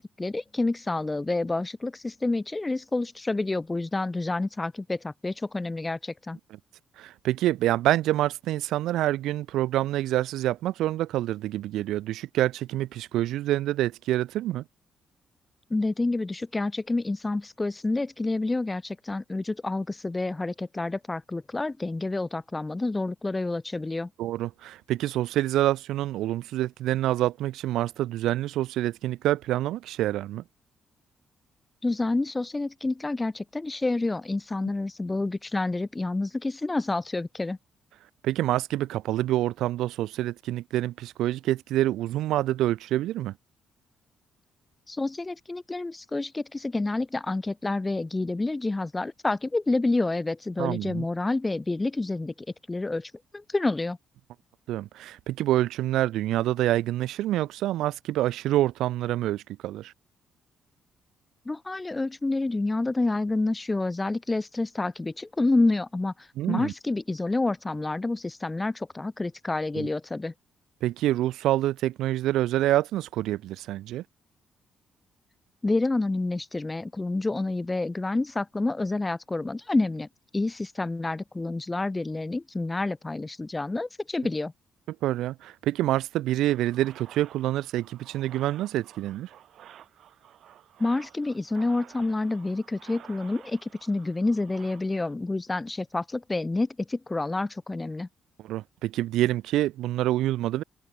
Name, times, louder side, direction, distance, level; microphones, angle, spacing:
voice 1, 0.0-6.4 15.7-24.1 31.8-37.6 44.9-52.3 52.7-54.0 61.5-70.3 75.6-80.1 80.3-84.5 90.8-98.1, left 2 dB, 20° left, 1.8 m, -28 dB
voice 2, 7.0-14.6 24.2-30.4 38.2-43.3 50.6-51.1 54.7-59.9 66.4-66.7 69.7-69.9 70.8-74.0 85.0-89.3 98.4-100.6, right 14 dB, 85° right, 0.8 m, -27 dB
sound 1, 86.5-95.1, right 10 dB, 70° right, 5.6 m, -52 dB
cardioid pair, 90°, 0 cm